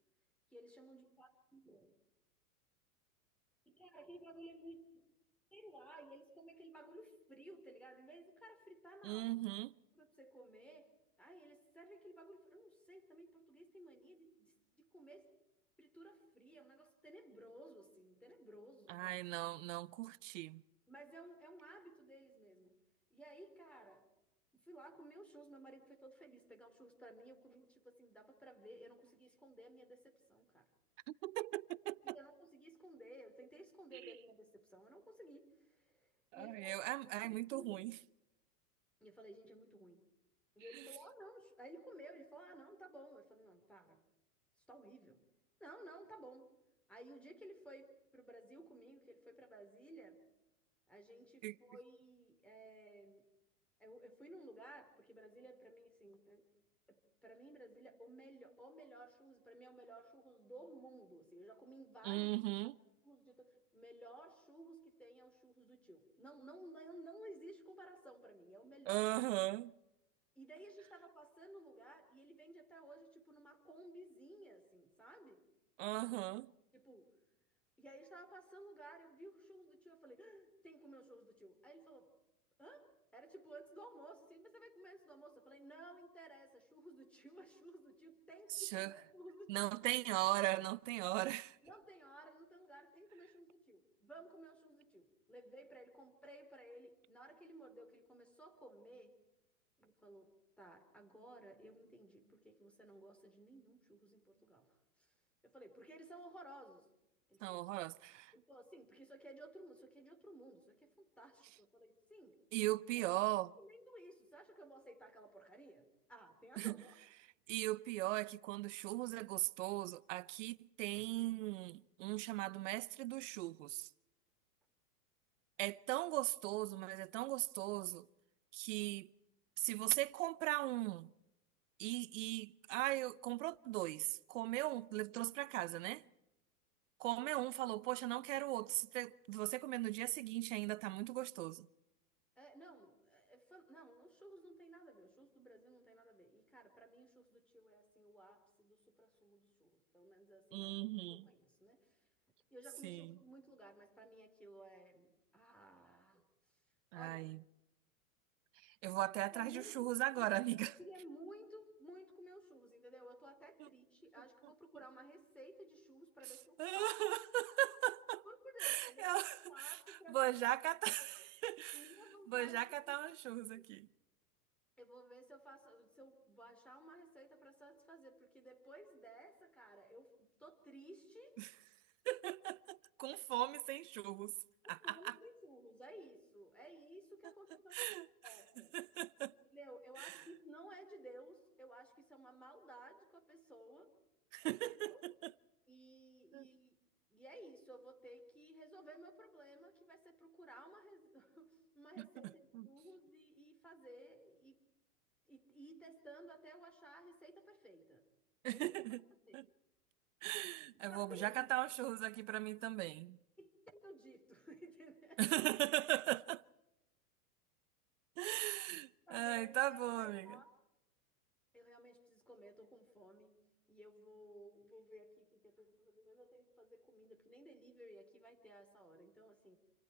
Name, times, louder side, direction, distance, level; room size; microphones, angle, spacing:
voice 1, 0.5-1.9 3.7-5.1 5.5-9.3 9.9-10.9 11.2-15.3 15.8-19.2 20.9-22.8 23.1-24.1 24.5-30.7 32.1-37.8 39.0-40.1 40.6-44.0 44.7-45.2 45.6-46.5 46.9-50.2 50.9-53.3 53.8-56.5 56.9-62.3 63.0-69.1 70.4-75.5 76.7-77.1 77.8-82.1 82.6-89.8 91.6-99.2 99.8-105.1 105.4-106.9 107.3-107.9 108.3-112.4 113.0-113.3 113.6-116.9 121.0-121.1 142.4-150.7 151.1-152.1 152.5-156.2 156.9-157.2 159.3-159.9 160.2-167.0 168.2-170.3 171.1-171.3 171.7-172.9 173.4-173.6 174.8-181.4 184.8-187.9 188.2-188.7 189.5-193.9 194.6-195.0 195.7-196.8 197.1-204.6 205.2-208.1 208.5-208.7 209.3-209.4 210.7-211.5 213.4-215.4 218.2-218.4 219.1-220.5 221.5-223.4 223.7-229.6, right 1 dB, 5° left, 4.3 m, -57 dB
voice 2, 9.0-9.7 18.9-20.6 31.2-32.1 34.0-34.1 36.3-38.0 40.7-40.9 51.4-51.5 62.0-62.8 68.9-69.7 75.8-76.5 88.6-88.9 89.5-91.6 107.4-108.3 112.5-113.5 116.6-116.7 117.5-123.9 125.6-128.1 128.5-129.1 129.6-131.1 131.8-136.0 137.0-141.7 150.5-151.3 152.8-153.1 156.9-157.4 158.6-160.7 163.6-163.7 166.6-168.2 168.6-171.8 172.3-173.9 181.4-181.5 182.1-184.3 184.7-185.1 187.7-188.1 188.7-189.3 190.0-190.2 194.3-195.3 196.3-196.5 202.0-202.1 202.5-202.7 208.4-209.0 209.3-209.5 210.2-213.2 215.2-216.4 218.2-220.4, right 18 dB, 55° right, 0.8 m, -39 dB
29.0 x 27.5 x 4.7 m
hypercardioid pair, 135°, 46 cm